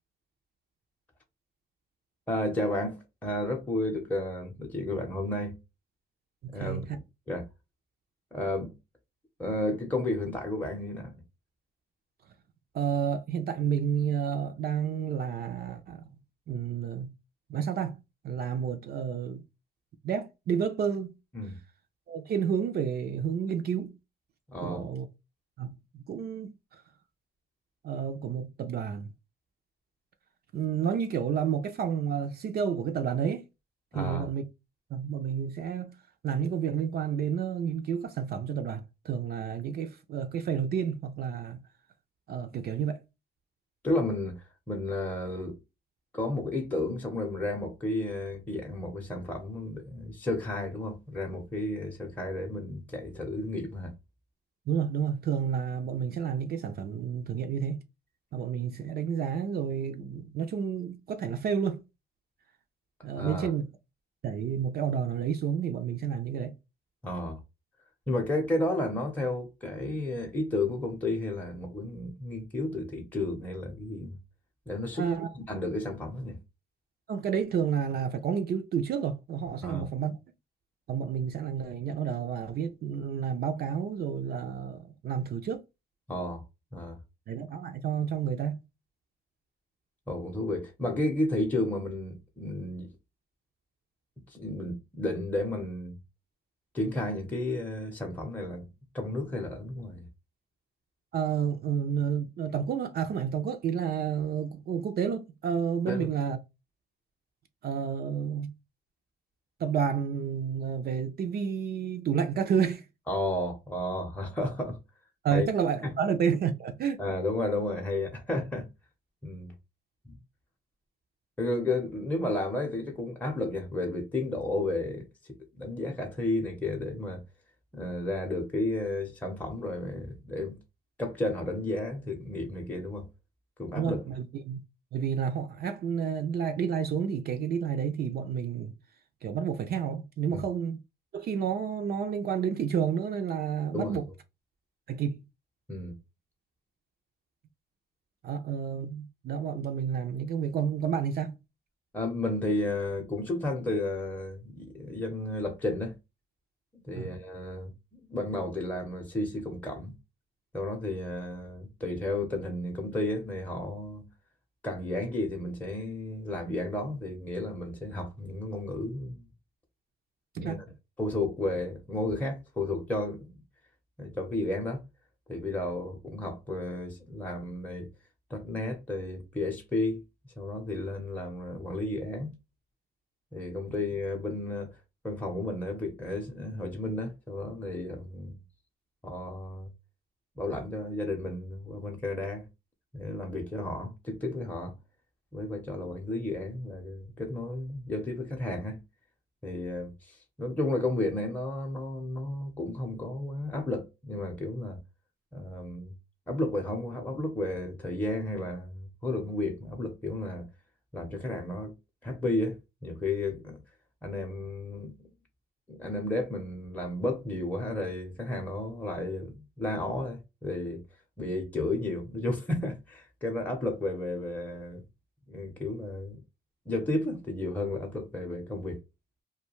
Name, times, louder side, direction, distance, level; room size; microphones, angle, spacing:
voice 1, 2.3-5.6 6.5-6.8 7.3-7.5 8.3-8.7 9.4-11.1 21.3-21.6 24.5-24.9 33.9-34.3 43.8-45.6 46.1-53.9 63.2-63.5 67.0-67.4 68.1-74.2 74.7-75.1 75.3-76.4 79.6-79.9 86.1-86.4 86.7-87.0 90.1-92.9 94.3-95.9 96.7-98.7 98.9-100.1 105.9-106.1 113.1-114.8 115.3-115.5 115.8-115.9 117.0-118.7 119.2-119.5 120.1-120.2 121.4-125.1 125.5-127.2 127.7-130.6 131.0-133.1 133.6-134.0 140.3-140.4 143.7-144.0 145.7-146.0 151.9-155.9 156.7-160.0 160.5-164.1 164.6-169.2 170.4-170.6 171.0-173.4 174.0-174.8 175.3-177.9 178.3-180.0 180.4-182.3 183.3-184.7 185.0-188.4 189.0-189.7 190.4-192.5 192.9-194.7 195.3-198.8 199.4-204.8 205.3-205.9 206.3-210.5 210.9-211.7 212.0-213.6 214.0-215.1 215.7-220.8 221.2-224.8 225.3-226.2 226.7-228.8, left 2 dB, 10° left, 0.7 m, -32 dB
voice 2, 6.4-7.0 12.7-16.0 16.5-17.1 17.5-18.0 18.2-19.4 20.0-21.1 22.1-23.9 24.6-25.1 25.6-26.8 27.8-29.1 30.5-33.4 33.9-34.4 34.9-35.9 36.2-41.6 42.3-43.0 54.7-57.8 58.3-61.8 63.0-63.7 64.2-66.5 75.0-75.3 77.1-80.2 80.9-85.6 87.3-88.6 101.1-106.4 107.6-108.5 109.6-112.9 115.2-117.0 133.7-134.6 134.9-138.7 139.2-140.8 141.1-144.0 144.9-145.2 148.2-151.4 156.9-157.1 170.3-170.6, right 7 dB, 50° right, 0.4 m, -30 dB
2.2 x 2.2 x 3.0 m
cardioid pair, 90°, 20 cm